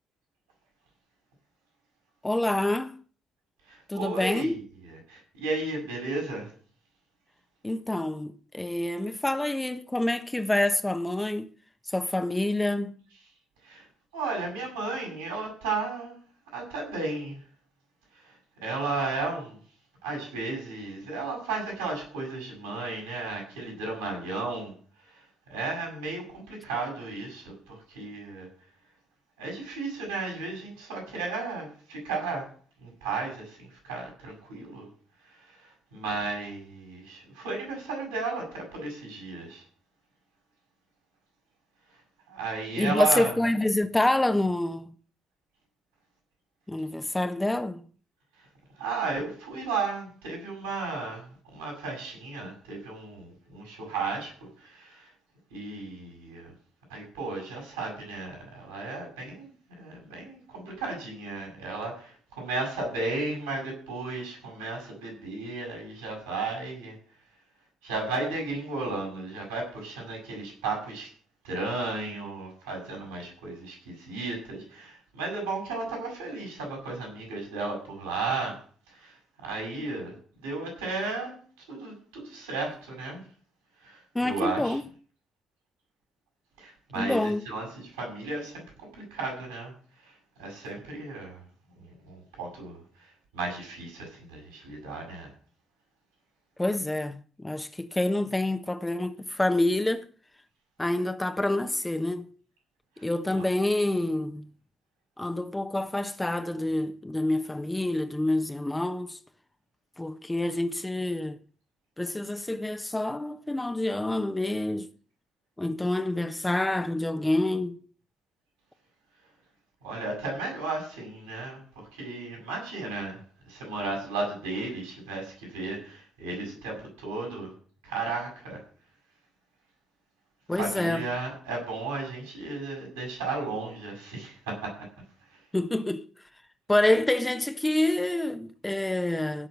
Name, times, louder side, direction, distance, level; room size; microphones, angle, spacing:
voice 1, 2.2-3.0 3.9-4.6 7.6-11.5 11.9-13.0 42.8-44.9 46.7-47.9 84.1-84.8 86.9-87.4 96.6-100.1 100.8-102.3 103.0-104.5 105.2-109.2 110.0-111.4 112.0-114.9 115.6-117.8 130.5-131.0 135.5-136.1 136.7-139.5, left 1 dB, 15° left, 1.3 m, -27 dB
voice 2, 3.7-6.5 13.6-13.8 14.1-16.2 16.5-17.4 18.2-19.6 20.0-24.7 25.1-25.2 25.5-28.5 29.4-32.5 32.8-34.9 35.5-39.6 42.3-43.3 48.8-55.1 55.5-56.5 56.9-59.5 59.8-66.9 67.8-71.1 71.4-78.6 78.9-79.1 79.4-80.2 80.4-83.2 83.8-84.8 86.6-89.7 90.4-91.4 91.7-92.8 93.3-95.3 103.3-103.4 119.8-121.6 122.0-123.2 123.5-127.5 127.8-128.6 130.6-134.8, right 3 dB, 75° right, 6.8 m, -34 dB
16.0 x 6.5 x 7.6 m
figure-of-eight pair, 45°, 0 cm